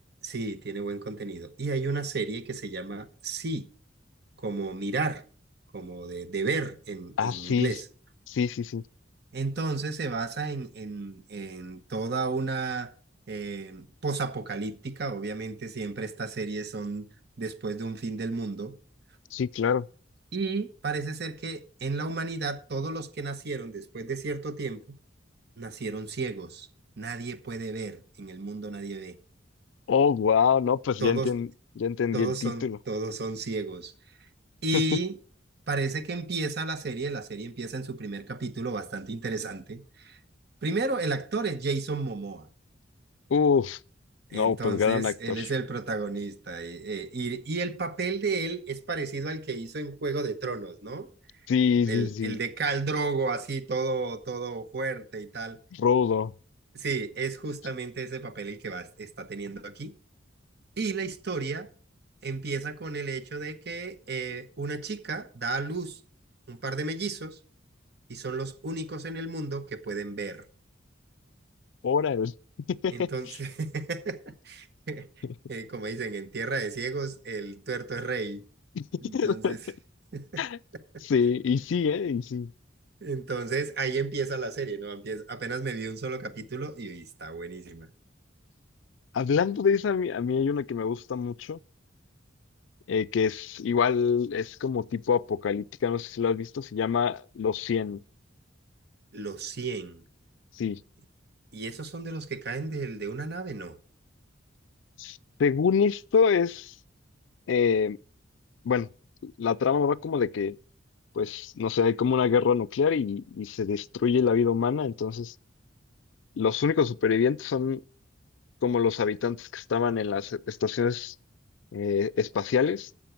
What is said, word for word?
Sí, tiene buen contenido. Y hay una serie que se llama Sí, como mirar, como de, de ver en, Ah, en sí, inglés. sí, sí, sí. Entonces se basa en, en- en toda una eh, posapocalíptica. Obviamente siempre estas series son después de un fin del mundo. Sí, claro. Y parece ser que en la humanidad todos los que nacieron después de cierto tiempo nacieron ciegos. Nadie puede ver, en el mundo nadie ve. Oh, wow, no, pues ya Todos, entien- ya entendí el todos son, título. todos son ciegos. Y parece que empieza la serie, la serie empieza en su primer capítulo bastante interesante. Primero, el actor es Jason Momoa. Uf, no, pues gran Entonces, actor. él es el protagonista. eh, eh, y, y el papel de él es parecido al que hizo en Juego de Tronos, ¿no? Sí, sí, El, el sí. de Khal Drogo, así todo, todo fuerte y tal. Rudo. Sí, es justamente ese papel el que va, está teniendo aquí. Y la historia empieza con el hecho de que eh, una chica da a luz un par de mellizos y son los únicos en el mundo que pueden ver. Órale. Entonces, eh, como dicen, en tierra de ciegos, el tuerto es rey. Entonces, Sí, y sí, ¿eh? Y sí. entonces ahí empieza la serie, ¿no? Empieza- apenas me vi un solo capítulo y está buenísima. Hablando de esa, a mí, a mí hay una que me gusta mucho, eh, que es igual, es como tipo apocalíptica, no sé si lo has visto, se llama Los cien. Los cien. Sí. ¿Y esos son de los que caen del- de una nave? No. Según esto es, eh, bueno, la trama va como de que, pues, no sé, hay como una guerra nuclear y, y se destruye la vida humana, entonces los únicos supervivientes son como los habitantes que estaban en las estaciones eh, espaciales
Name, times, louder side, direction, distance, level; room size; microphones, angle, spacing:
voice 1, 0.2-3.7 4.4-5.2 5.7-7.9 9.3-12.9 13.3-17.1 17.4-18.8 20.3-25.0 25.6-26.7 27.0-29.2 31.0-31.3 32.1-33.9 34.6-35.2 35.7-40.2 40.6-42.5 44.3-51.1 51.9-55.6 56.7-60.0 60.8-61.7 62.2-66.0 66.5-67.4 68.1-70.4 72.9-75.1 75.5-78.4 79.0-79.6 80.1-80.4 83.0-87.9 99.1-100.0 101.5-103.8, right 3 dB, 55° right, 1.1 m, -33 dB
voice 2, 7.2-7.7 8.3-8.8 19.3-19.8 29.9-31.5 31.8-32.8 34.7-34.8 43.3-43.8 44.3-45.5 51.5-52.4 55.8-56.3 71.8-72.3 72.7-73.1 78.8-79.6 80.4-80.6 81.0-82.5 89.1-91.6 92.9-98.0 100.6-100.8 105.0-106.7 107.5-108.0 108.6-108.9 109.2-110.6 111.2-115.3 116.4-117.8 118.6-121.1 121.7-122.9, left 6 dB, 75° left, 0.4 m, -25 dB
13.0 x 7.5 x 4.4 m
head